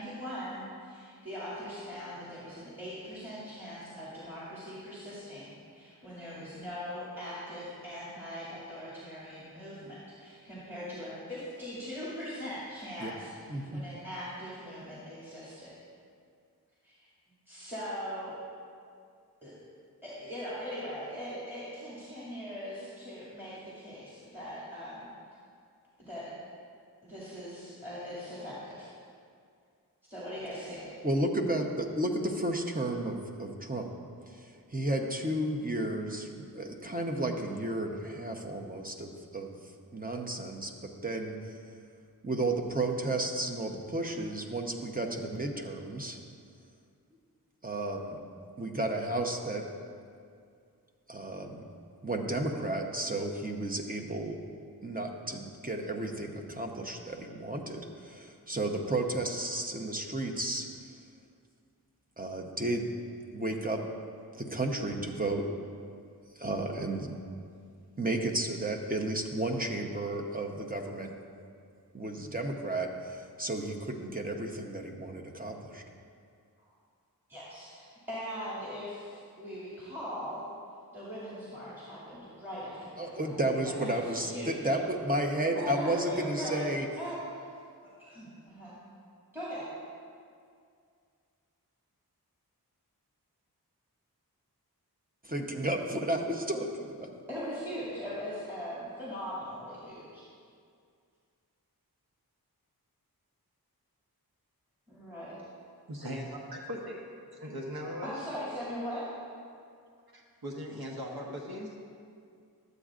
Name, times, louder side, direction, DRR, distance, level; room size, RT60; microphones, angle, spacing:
voice 1, 0.0-15.7 16.8-17.0 17.5-18.4 19.4-19.5 20.0-25.0 26.0-26.3 27.0-28.9 30.1-30.9 76.6-76.7 77.3-77.7 78.1-80.4 80.9-83.3 83.7-84.7 85.5-86.7 87.0-87.4 88.0-88.7 89.3-89.7 97.3-100.2 104.9-105.4 108.0-109.1, equal, 5° right, -10 dB, 2.4 m, -40 dB
voice 2, 13.5-13.9 31.0-33.9 34.3-39.6 39.9-41.6 42.2-46.2 47.6-48.2 48.6-49.7 51.1-51.6 52.0-54.4 54.8-60.7 62.2-63.0 63.3-63.9 64.4-65.5 66.3-67.2 68.0-71.1 71.9-75.8 83.0-86.9 95.2-97.1, right 1 dB, 25° right, 2 dB, 0.8 m, -33 dB
voice 3, 105.9-107.0 107.3-108.2 110.1-111.8, equal, 70° right, -1 dB, 1.0 m, -39 dB
13.0 x 8.1 x 2.5 m, 2.3 s
wide cardioid pair, 45°, 38 cm